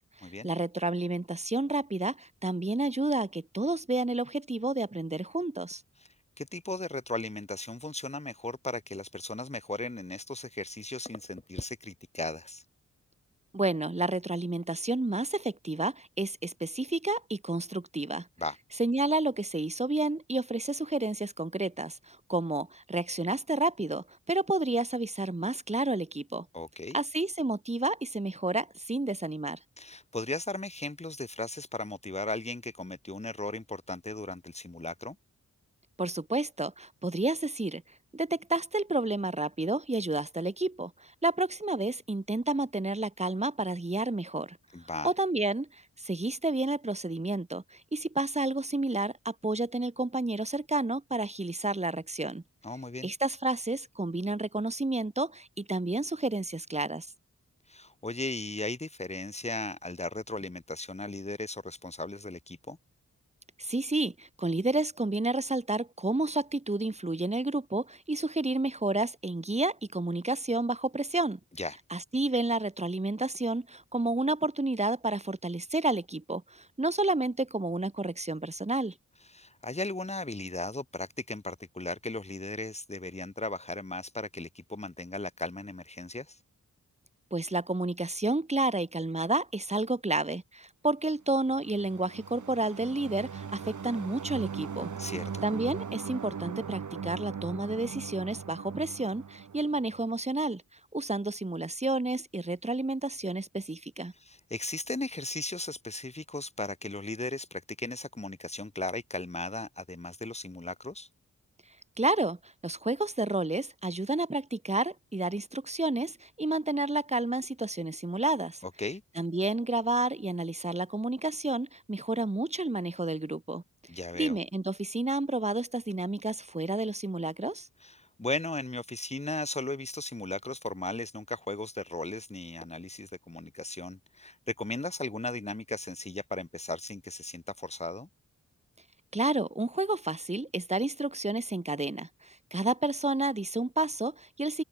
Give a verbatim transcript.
Muy bien. La retroalimentación rápida también ayuda a que todos vean el objetivo de aprender juntos. ¿Qué tipo de retroalimentación funciona mejor para que las personas mejoren en estos ejercicios sin sentirse criticadas? Bueno, la retroalimentación más efectiva es específica y constructiva. Va, Señala lo que se hizo bien y ofrece sugerencias concretas, como reaccionaste rápido, pero podrías avisar más claro al equipo. ok. Así se motiva y se mejora sin desanimar. ¿Podrías darme ejemplos de frases para motivar a alguien que cometió un error importante durante el simulacro? Por supuesto, podrías decir, detectaste el problema rápido y ayudaste al equipo. La próxima vez intenta mantener la calma para guiar mejor. O Vale. también, seguiste bien el procedimiento y si pasa algo similar, apóyate en el compañero cercano para agilizar la reacción. Oh, muy bien. Estas frases combinan reconocimiento y también sugerencias claras. Oye, ¿y hay diferencia al dar retroalimentación a líderes o responsables del equipo? Sí, sí, con líderes conviene resaltar cómo su actitud influye en el grupo y sugerir mejoras en guía y comunicación bajo presión. Ya. Así ven la retroalimentación como una oportunidad para fortalecer al equipo, no solamente como una corrección personal. ¿Hay alguna habilidad o práctica en particular que los líderes deberían trabajar más para que el equipo mantenga la calma en emergencias? Pues la comunicación clara y calmada es algo clave, porque el tono y el lenguaje corporal del líder afectan mucho al equipo. Cierto. También es importante practicar la toma de decisiones bajo presión y el manejo emocional, usando simulaciones y retroalimentación específica. ¿Existen ejercicios específicos para que los líderes practiquen esa comunicación clara y calmada, además de los simulacros? Claro, los juegos de roles ayudan a practicar y dar instrucciones y mantener la calma en situaciones simuladas. ¿Ok? También grabar y analizar la comunicación mejora mucho el manejo del grupo. Ya veo. Dime, ¿en tu oficina han probado estas dinámicas fuera de los simulacros? Bueno, en mi oficina solo he visto simulacros formales, nunca juegos de roles ni análisis de comunicación. ¿Recomiendas alguna dinámica sencilla para empezar sin que se sienta forzado? Claro, un juego fácil es dar instrucciones en cadena. Cada persona dice un paso y el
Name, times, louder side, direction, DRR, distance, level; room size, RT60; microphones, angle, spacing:
voice 1, 0.0-5.8 13.5-18.3 18.8-26.5 26.9-29.6 36.0-37.8 38.1-44.6 45.0-52.4 53.0-57.1 63.6-71.4 71.9-78.9 87.3-94.9 95.4-100.6 100.9-104.1 112.0-118.6 119.2-123.6 124.1-127.7 139.1-144.6, right 2 dB, 20° right, 4.3 m, -30 dB
voice 2, 6.4-12.6 18.4-18.6 26.5-27.0 29.8-35.2 44.7-45.1 52.6-53.1 57.7-62.8 71.6-71.8 79.3-86.4 95.0-95.4 104.2-111.1 118.8-119.0 123.9-124.4 127.8-138.1, left 2 dB, 20° left, 4.7 m, -36 dB
sound 1, 91.5-100.2, right 6 dB, 75° right, 6.4 m, -40 dB
open air
wide cardioid pair, 110°, 30 cm